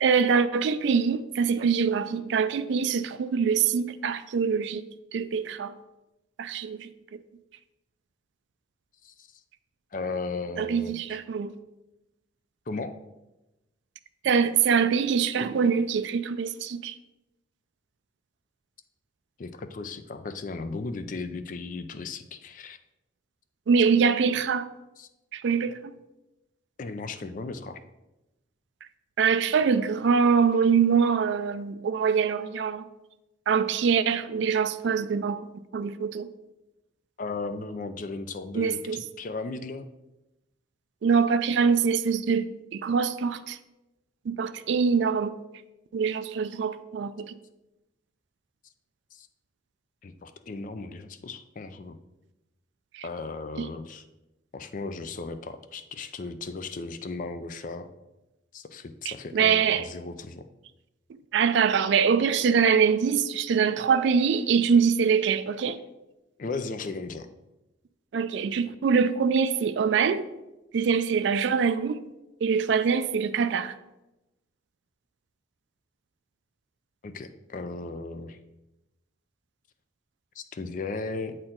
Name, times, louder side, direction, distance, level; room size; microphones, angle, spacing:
voice 1, 0.0-4.8 5.1-5.7 6.4-6.9 10.6-11.6 14.2-17.0 23.7-24.7 25.3-25.9 29.2-32.8 33.5-36.3 38.5-39.0 41.0-43.6 44.3-45.4 45.9-47.3 52.9-53.1 53.6-53.7 59.1-59.9 61.3-65.8 68.1-70.3 70.7-72.0 72.4-73.7, right 6 dB, 65° right, 0.3 m, -24 dB
voice 2, 9.9-11.2 12.7-13.0 19.4-22.8 25.0-25.1 26.8-27.8 37.2-39.9 49.1-49.3 50.0-52.0 53.0-54.0 54.5-57.9 58.5-60.5 66.4-67.3 77.0-78.4 80.4-81.4, left 3 dB, 40° left, 0.4 m, -36 dB
7.6 x 4.4 x 3.8 m
head